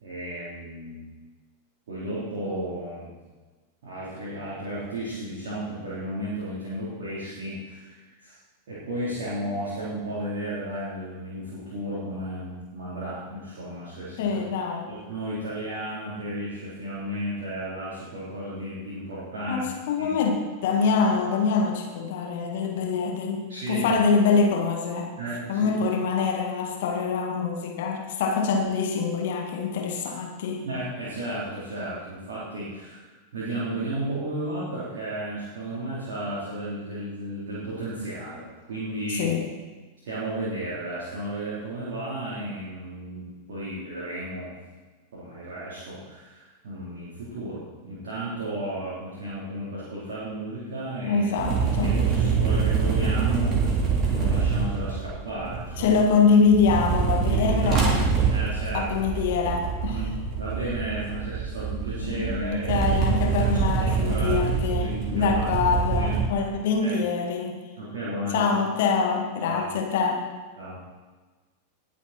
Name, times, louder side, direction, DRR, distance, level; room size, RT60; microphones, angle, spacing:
voice 1, 0.0-1.1 1.9-3.1 3.8-8.4 8.7-14.4 14.9-19.7 20.0-20.1 23.5-23.9 25.2-25.7 30.6-39.3 40.0-44.6 45.1-51.3 51.8-53.7 54.1-56.0 57.0-57.7 58.3-58.9 59.9-62.8 63.4-65.5 65.9-66.3 66.8-67.0 67.8-68.6 69.4-69.7 70.6-70.8, right 1 dB, 60° right, -9 dB, 3.6 m, -33 dB
voice 2, 14.2-14.9 19.5-25.1 25.5-30.7 39.1-39.4 51.1-52.0 55.8-58.0 58.7-60.0 62.0-67.7 68.3-70.3, left 5 dB, 55° left, 2 dB, 2.0 m, -24 dB
sound 1, 51.4-56.1 56.4-66.2, right 6 dB, 35° right, 3.9 m, -25 dB
20.5 x 7.4 x 4.4 m, 1.3 s
figure-of-eight pair, 90°, 0 cm